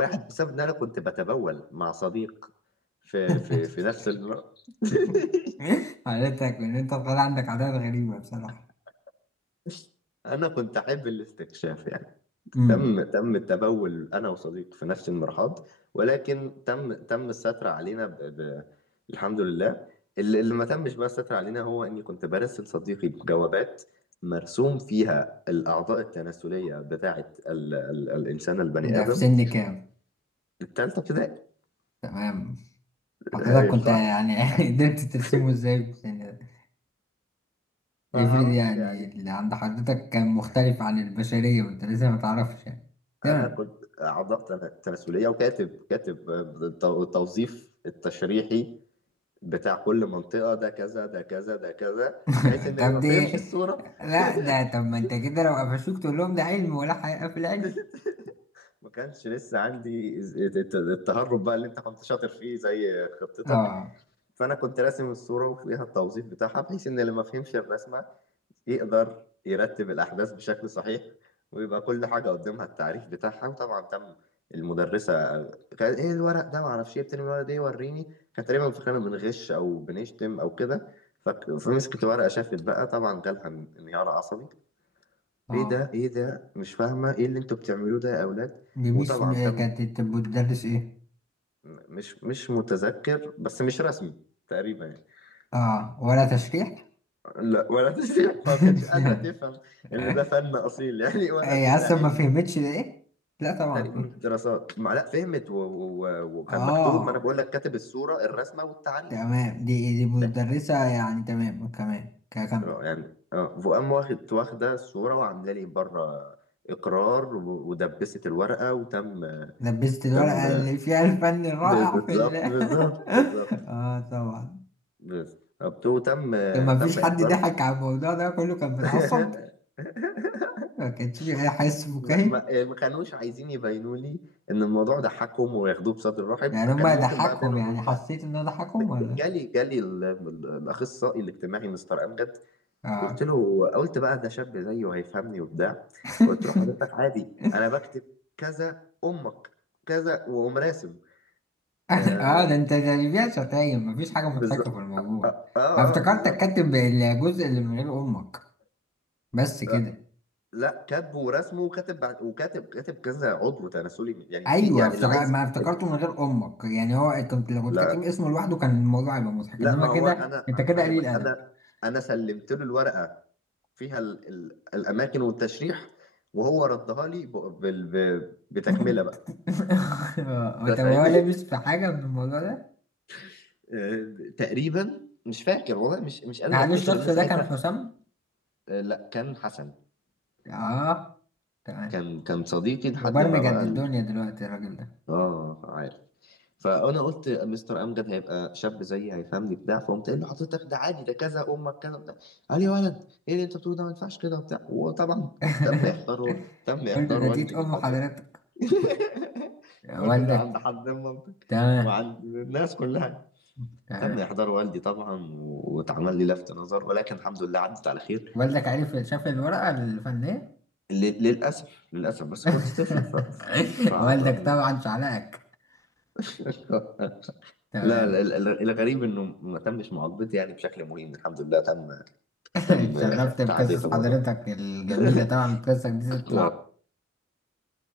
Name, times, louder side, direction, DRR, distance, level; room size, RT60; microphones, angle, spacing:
voice 1, 0.0-2.3 3.1-4.4 4.8-5.5 9.7-9.8 10.2-12.0 12.7-15.5 15.9-18.6 19.1-19.8 20.2-23.7 24.2-29.2 30.8-31.3 33.4-34.0 35.2-35.4 38.1-39.1 43.2-43.7 44.0-47.5 48.0-48.7 49.4-52.1 52.4-53.3 53.5-53.8 54.2-54.5 55.0-55.1 57.6-57.7 58.1-58.2 58.9-63.1 63.5-63.6 64.4-68.0 68.7-69.1 69.4-71.0 71.5-74.1 74.5-75.5 75.8-78.0 78.3-80.8 81.3-84.5 85.5-88.5 88.9-89.7 91.6-94.1 94.5-95.0 97.2-98.6 98.9-99.5 99.9-102.1 103.7-109.1 110.2-110.3 112.6-113.1 113.3-116.3 116.7-119.5 120.1-120.6 121.6-123.4 125.0-125.3 125.6-127.4 128.8-129.3 129.8-130.7 131.2-131.3 132.0-134.2 134.5-138.0 138.7-138.9 139.2-142.3 143.0-145.7 146.3-147.2 147.5-147.8 148.4-148.7 149.0-149.3 149.9-151.0 151.9-152.5 154.3-154.6 155.0-156.3 159.7-159.8 160.5-165.2 167.7-168.0 169.6-170.4 170.8-171.3 171.8-173.1 173.8-175.9 176.3-178.2 178.5-179.1 180.7-181.2 183.1-183.4 183.7-185.0 185.2-187.5 188.7-189.7 191.9-193.8 195.1-195.9 196.6-203.0 203.3-205.3 205.6-206.3 206.7-207.8 208.6-209.5 210.0-211.2 211.8-213.1 214.0-218.2 220.9-221.6 221.9-223.2 223.9-224.6 226.2-227.5 227.8-232.0 232.7-234.1 234.9-235.2 236.3-236.5, left 3 dB, 55° left, 10 dB, 1.1 m, -27 dB
voice 2, 3.3-3.6 5.0-5.1 5.6-8.6 12.5-12.8 28.8-29.8 32.0-32.6 33.3-36.4 38.1-42.8 43.2-43.5 52.3-53.4 54.0-57.7 63.4-63.9 85.5-85.7 88.8-90.9 95.5-96.7 98.5-99.2 100.0-100.2 101.4-102.9 103.4-104.1 106.5-107.1 109.1-112.7 119.6-122.8 123.1-124.6 126.5-129.3 130.8-132.4 136.5-139.2 142.8-143.2 146.0-146.7 147.4-147.5 151.9-155.2 155.8-158.4 159.3-159.9 164.4-170.2 170.5-171.2 178.7-179.0 179.5-182.6 186.5-187.9 190.5-191.0 191.7-192.0 193.0-194.9 205.4-206.0 206.3-206.4 206.9-208.2 209.8-210.4 211.5-211.9 213.6-214.2 218.3-220.4 222.4-225.3 227.7-228.1 232.5-236.5, left 1 dB, 15° left, 10 dB, 0.9 m, -25 dB
19.5 x 13.0 x 4.3 m, 0.42 s
head